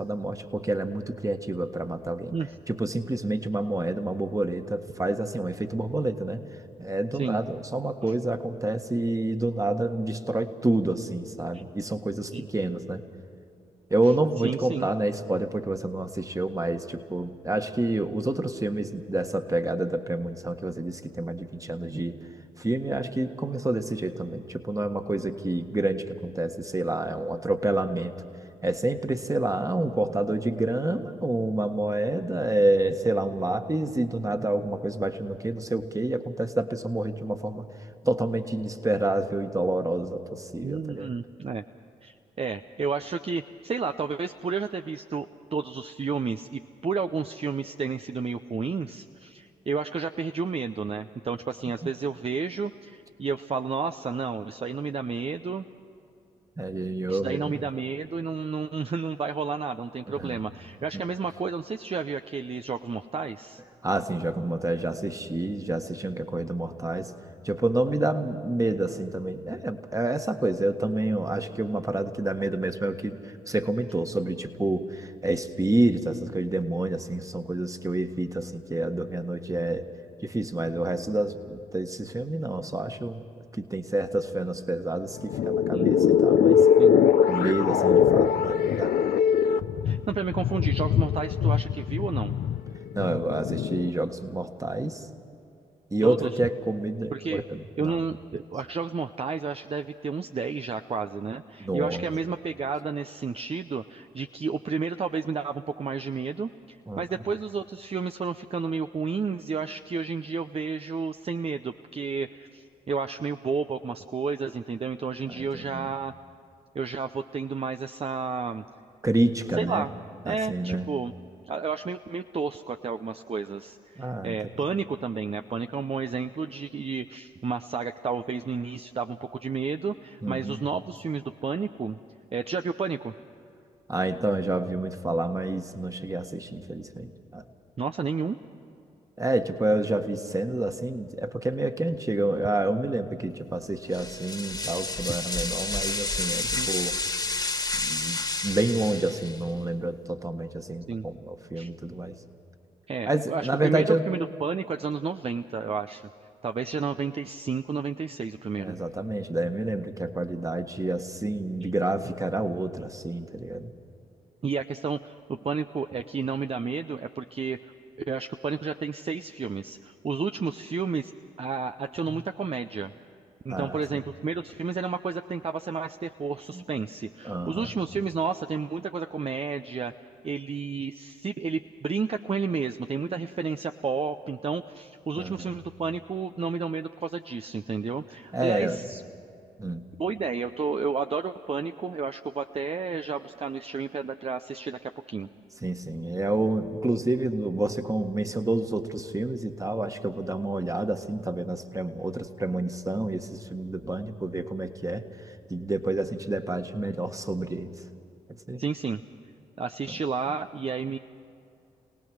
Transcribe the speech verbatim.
da morte porque ela é muito criativa para matar alguém. Hum, Tipo, simplesmente uma moeda, uma borboleta faz assim, um efeito borboleta, né? É do sim. nada, só uma coisa acontece e do nada destrói tudo, assim, sabe? E são coisas Sim, pequenas, né? Eu não vou te sim. contar, Sim. né, spoiler porque você não assistiu, mas, tipo, acho que os outros filmes dessa pegada da premonição que você disse que tem mais de vinte anos de filme, acho que começou desse jeito também. Tipo, não é uma coisa que grande que acontece, sei lá, é um atropelamento. É sempre, sei lá, um cortador de grama, uma moeda, é, sei lá, um lápis e do nada alguma coisa bate no quê, não sei o quê, e acontece da pessoa morrer de uma forma totalmente inesperável e dolorosa possível, tá ligado? Hum, é. É, eu acho que, sei lá, talvez por eu já ter visto todos os filmes e por alguns filmes terem sido meio ruins, eu acho que eu já perdi o medo, né? Então, tipo assim, às vezes eu vejo e eu falo, nossa, não, isso aí não me dá medo, É, e isso eu daí não me dá medo e não, não, não vai rolar nada, não tem problema. Eu acho que é a mesma coisa, não sei se você já viu aqueles Jogos Mortais. Ah, sim, Jogos Mortais já assisti, já assisti um que é Corrida Mortais. Tipo, não me dá medo assim também. É, é essa coisa, eu também eu acho que uma parada que dá medo mesmo é o que você comentou sobre, tipo, é espírito, essas coisas de demônio, assim, são coisas que eu evito, assim, que a dormir à noite é difícil, mas o resto das, desses filmes não, eu só acho que tem certas cenas pesadas que ficam na cabeça e tal, mas medo, assim, de fato, não dá. Não, pra me confundir, Jogos Mortais tu acha que viu ou não? Não, eu assisti Jogos Mortais e outro Todos? que é comida. Porque eu Não, não. Eu acho que Jogos Mortais eu acho que deve ter uns dez já quase, né? E eu acho que é a nossa. mesma pegada nesse sentido, de que o primeiro talvez me dava um pouco mais de medo, mas Uhum. depois os outros filmes foram ficando meio ruins e eu acho que hoje em dia eu vejo sem medo, porque eu acho meio bobo algumas coisas, entendeu? Então hoje em Ah, dia eu entendi. já eu já vou tendo mais essa, Crítica, sei né? lá, é, Assim, né? tipo, eu acho meio, meio tosco até algumas coisas. Ah, É, entendi. Pânico também, né? Pânico é um bom exemplo de, de uma saga que talvez no início dava um pouco de medo, mas os Uhum. novos filmes do Pânico, é, tu já viu Pânico? Ah, então eu já ouvi muito falar, mas não cheguei a assistir, infelizmente. Ah, Nossa, nenhum? É, tipo, eu já vi cenas assim, é porque é meio que antigo. Eu, ah, eu me lembro que, tipo, assistia assim e tal, quando eu era menor, mas assim, é tipo, bem longe, assim, não lembro totalmente, assim, Sim. como é o filme e tudo mais. É, eu Mas, acho na que o verdade, primeiro filme do eu... Pânico é dos anos noventa, eu acho. Talvez seja noventa e cinco, noventa e seis o primeiro. Exatamente, daí eu me lembro que a qualidade, assim, de gráfica era outra, assim, tá ligado? E a questão do Pânico é que não me dá medo, é porque eu acho que o Pânico já tem seis filmes. Os últimos filmes a, adicionam muita comédia. Então, Ah, por sim. exemplo, os primeiros filmes era uma coisa que tentava ser mais terror, suspense. Os Aham. últimos filmes, nossa, tem muita coisa comédia. Ele se, ele brinca com ele mesmo, tem muita referência pop. Então, os últimos filmes Aham. do Pânico não me dão medo por causa disso, entendeu? É. Aliás, hum. boa ideia. Eu tô, eu adoro o Pânico. Eu acho que eu vou até já buscar no streaming pra, pra assistir daqui a pouquinho. Sim, sim. É o, inclusive, no- você como mencionou os outros filmes e tal, acho que eu vou dar uma olhada assim, tá vendo as pre- outras premonição e esses filmes do Pânico, ver como é que é, e depois a gente debate melhor sobre eles. Pode ser? Sim, sim. Assiste lá e aí me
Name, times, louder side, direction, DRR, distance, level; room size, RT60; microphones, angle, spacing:
voice 1, 0.0-2.3 2.7-13.0 13.9-22.2 22.6-28.1 28.6-37.7 38.0-41.1 51.8-51.9 56.6-57.6 60.1-60.4 60.9-61.0 63.8-67.1 67.4-79.9 80.2-83.2 83.5-86.7 87.2-89.1 93.0-95.1 95.9-98.1 101.6-102.1 106.9-107.0 115.3-115.9 119.0-119.9 120.3-120.9 124.0-124.4 130.2-130.6 133.9-137.4 139.2-147.0 147.7-152.2 153.1-154.1 158.6-163.7 172.1-172.2 173.5-173.8 176.5-176.6 177.2-177.7 183.1-183.2 185.2-185.5 188.3-188.8 189.6-189.8 195.6-207.7 208.3-208.6 209.9-210.0, right 2 dB, 20° right, 7 dB, 1.7 m, -28 dB
voice 2, 14.4-14.9 40.6-41.6 42.0-55.6 57.1-63.6 85.7-85.9 86.8-86.9 89.8-92.4 96.0-96.3 97.1-97.4 97.8-116.1 116.7-118.6 119.6-119.9 120.2-121.1 121.5-132.0 132.3-133.1 137.8-138.4 146.6-146.7 150.9-151.1 151.6-151.7 152.9-156.1 156.4-158.8 164.4-167.7 168.1-171.1 171.4-172.9 173.4-179.9 180.2-189.0 190.0-195.3 208.6-209.0 209.6-211.0, right 5 dB, 40° right, 9 dB, 0.7 m, -31 dB
sound 1, 85.1-93.9, left 8 dB, 70° left, 0.7 m, -22 dB
sound 2, 143.9-149.5, left 2 dB, 25° left, 1.8 m, -30 dB
28.0 x 18.5 x 6.4 m, 2.6 s
hypercardioid pair, 45°, 16 cm